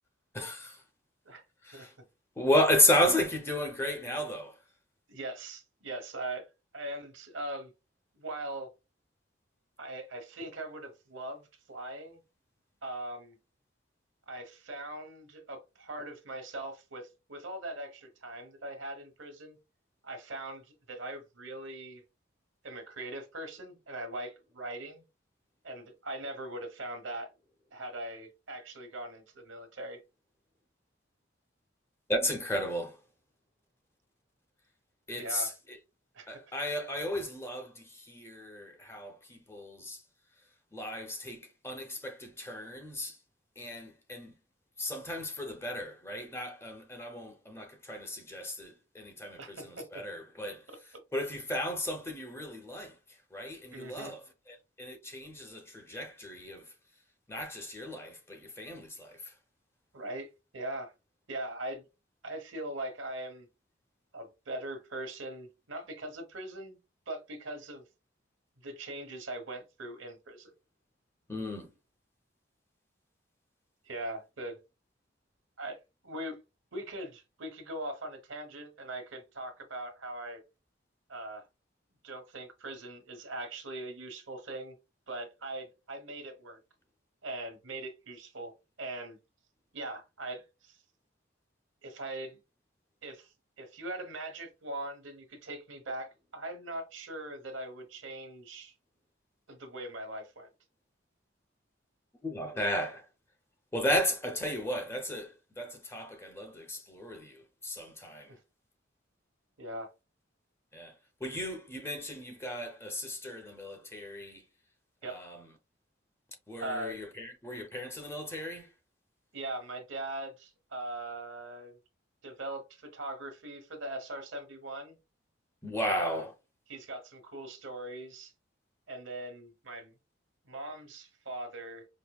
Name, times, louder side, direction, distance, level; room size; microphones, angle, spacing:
voice 1, 0.3-0.8 1.6-1.9 2.4-4.6 32.1-33.0 35.1-35.8 36.3-40.0 40.7-43.2 43.6-44.4 44.8-50.7 51.1-56.7 57.3-59.3 71.3-71.7 102.2-103.1 103.7-108.3 110.7-114.4 115.0-115.5 116.5-118.7 125.6-126.3, left 1 dB, 15° left, 0.7 m, -34 dB
voice 2, 5.1-6.5 6.7-7.7 8.1-8.7 9.8-12.2 12.8-13.4 14.3-19.6 20.0-22.0 22.6-25.0 25.6-27.3 27.7-30.0 35.2-35.5 36.1-36.4 49.4-49.9 53.7-54.2 59.9-60.9 61.3-61.9 62.2-63.5 64.1-66.8 67.1-67.8 68.6-70.5 73.8-74.6 75.6-76.4 76.7-80.4 81.1-81.4 82.0-84.8 85.1-86.6 87.2-88.5 88.8-89.2 89.7-90.8 91.8-92.4 93.0-93.3 93.6-98.7 99.5-100.5 109.6-109.9 115.0-115.2 116.6-117.0 119.3-121.8 122.2-125.0 125.9-126.2 126.7-128.3 128.9-129.9 130.4-131.9, right 1 dB, 90° right, 1.1 m, -41 dB
5.3 x 2.7 x 2.3 m
head